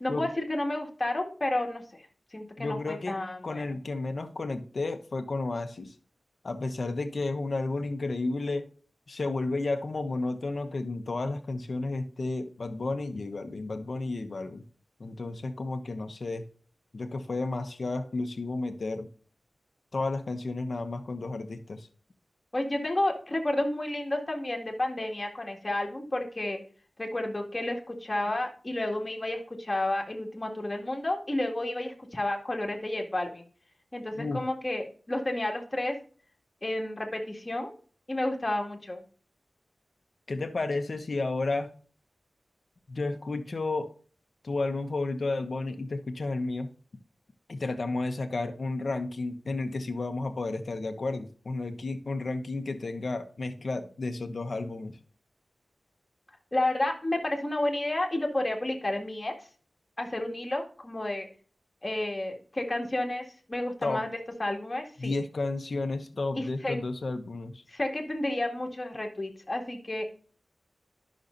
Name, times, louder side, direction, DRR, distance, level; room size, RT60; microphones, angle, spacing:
voice 1, 0.0-2.0 2.3-3.6 22.5-26.6 27.0-33.4 33.9-36.0 36.6-37.7 38.1-39.0 56.5-59.3 60.0-61.3 61.8-64.1 64.4-65.1 66.3-66.8 67.7-70.0, left 1 dB, 25° left, 1 dB, 2.1 m, -31 dB
voice 2, 2.6-3.2 3.4-5.9 6.4-8.7 9.1-14.6 15.0-16.4 16.9-19.1 19.9-21.9 28.3-28.4 34.1-34.4 40.3-41.7 42.9-43.9 44.4-46.7 47.5-54.9 63.8-64.0 65.0-67.6, left 3 dB, 60° left, 7 dB, 1.0 m, -32 dB
11.5 x 6.3 x 2.6 m, 0.41 s
wide cardioid pair, 90°, 0 cm